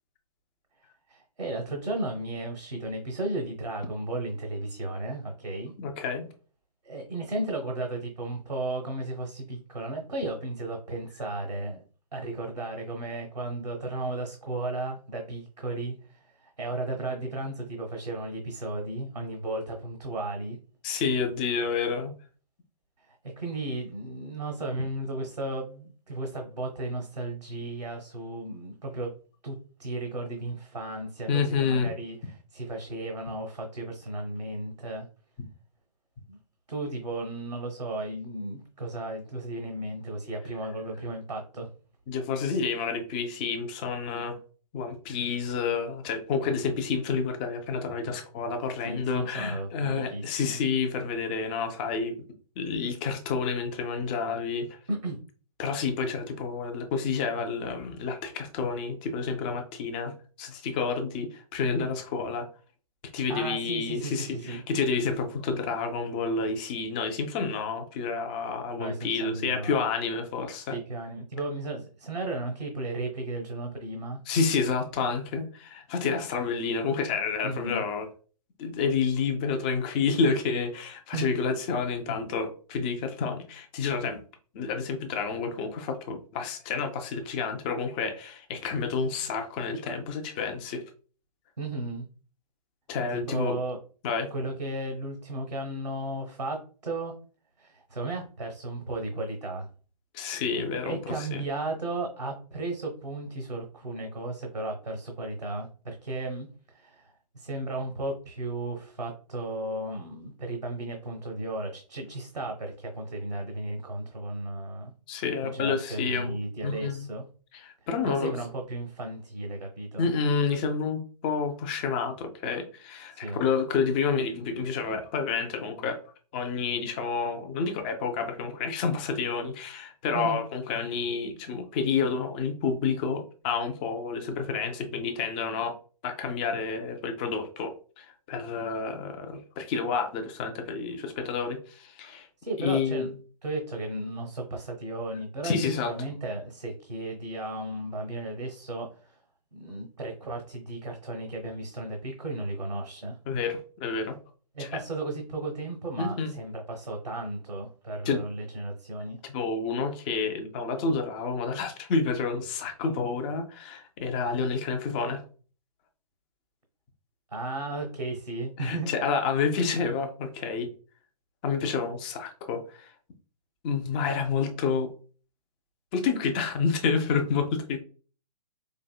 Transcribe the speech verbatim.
E l'altro giorno mi è uscito un episodio di Dragon Ball in televisione, ok? Ok. E inizialmente l'ho guardato tipo un po' come se fossi piccolo, no? E poi ho iniziato a pensare, a ricordare come quando tornavamo da scuola, da piccoli, e a ora da pra- di pranzo tipo facevano gli episodi, ogni volta puntuali. Sì, oddio, vero. E quindi, mh, non lo so, mi è venuto questo, tipo questa botta di nostalgia su mh, proprio tutti i ricordi di infanzia, cose che Mhm. magari si facevano, ho fatto io personalmente. Tu, tipo, non lo so, hai- cosa, cosa ti viene in mente così a primo, proprio a primo impatto? Io forse direi magari più i Simpson, eh, One Piece, eh, cioè comunque ad esempio i Simpson li guardavi appena tornavi da scuola Sì, i correndo. Simpson erano Eh, sì, fortissimi. sì, per vedere, no, sai, il cartone mentre mangiavi. Però sì, poi c'era tipo, il- come si diceva, il um, latte e cartoni, tipo ad esempio la mattina, se ti ricordi, prima di andare a scuola, che ti Ah, sì, sì, vedevi, sì, sì, sì, sì, sì, sì. che ti vedevi sempre appunto Dragon Ball, i sì, no, i Simpson no, più era No, i One Piece, Simpson sì, è più no. anime Sì, forse. più anime. Tipo, mi sa- se non erano anche tipo le repliche del giorno prima. Sì, sì, esatto, anche. Infatti era strabellino, comunque cioè, era Mhm. proprio... eri libero, tranquillo, che facevi colazione, intanto chiudevi i cartoni. Ti giuro, cioè, ad esempio Dragon Ball comunque ha fatto passi, cioè non passi da gigante, però comunque è cambiato un sacco nel tempo, se ci pensi. Mhm. Cioè, tipo, Tipo, vai. quello che l'ultimo che hanno fatto, secondo me ha perso un po' di qualità. Sì, è vero, un È po' sì. cambiato, ha preso punti su alcune cose, però ha perso qualità, perché mh, sembra un po' più fatto mh, per i bambini appunto di ora. Ci, ci- ci sta perché appunto devi andare, devi venire incontro con Sì, eh, le quello generazioni sì. è un- di, di Mhm. adesso, Però però non lo sembra un so. po' più infantile, capito? Mm-mm, mi sembra un po', un po' scemato, ok? Cioè, Sì. quello, quello di prima mi, mi piaceva, vabbè, poi ovviamente comunque ogni, diciamo, non dico epoca, perché comunque non è che sono passati eoni, Mhm. però comunque ogni, diciamo, periodo, ogni pubblico ha un po' le sue preferenze, quindi tendono, no, a cambiare quel prodotto per, eh, per chi lo guarda, giustamente per i suoi spettatori. Sì, però cioè, E... tu hai detto che non sono passati onni, però Sì, sì, esatto. effettivamente se chiedi a un bambino di adesso mh, tre quarti di cartoni che abbiamo visto noi da piccoli non li conosce. È vero, è vero. È Cioè, passato così poco tempo, ma mhm. sembra passato tanto per Cioè, le generazioni. tipo uno che da un lato adoravo, ma dall'altro mi faceva un sacco paura, era Leone il cane fifone. Ah, ok, sì. Cioè, allora, a me piaceva, ok? A me piaceva un sacco, ma era molto, molto inquietante per molti.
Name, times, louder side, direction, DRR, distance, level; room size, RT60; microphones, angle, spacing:
voice 1, 1.1-5.7 6.8-11.8 12.1-20.6 23.1-29.1 29.4-35.1 36.3-36.4 36.7-41.7 48.8-50.6 54.9-55.2 63.3-64.6 68.8-69.8 70.7-74.2 77.4-77.8 81.1-81.3 91.6-92.1 93.1-93.8 94.3-97.1 97.6-99.7 100.8-114.9 115.4-117.3 118.0-120.1 123.2-123.4 130.1-130.4 142.4-143.1 143.4-145.5 145.8-149.2 149.5-153.2 154.5-159.2 167.3-168.9, right 2 dB, 80° right, 2 dB, 1.0 m, -34 dB
voice 2, 5.8-6.3 20.8-22.1 31.3-31.9 42.1-44.4 44.7-52.2 52.6-54.8 55.6-62.5 63.1-70.8 74.3-78.1 78.6-84.2 84.5-90.8 92.9-93.6 94.0-94.3 100.1-101.4 115.1-117.1 117.5-118.3 120.0-126.0 126.3-135.7 136.0-142.3 142.6-143.1 145.4-145.9 153.3-154.2 154.6-154.8 156.0-156.3 158.1-158.2 159.2-165.2 168.6-170.7 171.4-172.9 173.6-174.9 175.9-177.8, left 5 dB, 15° left, 7 dB, 0.3 m, -29 dB
4.9 x 2.6 x 2.2 m, 0.38 s
figure-of-eight pair, 125°, 20 cm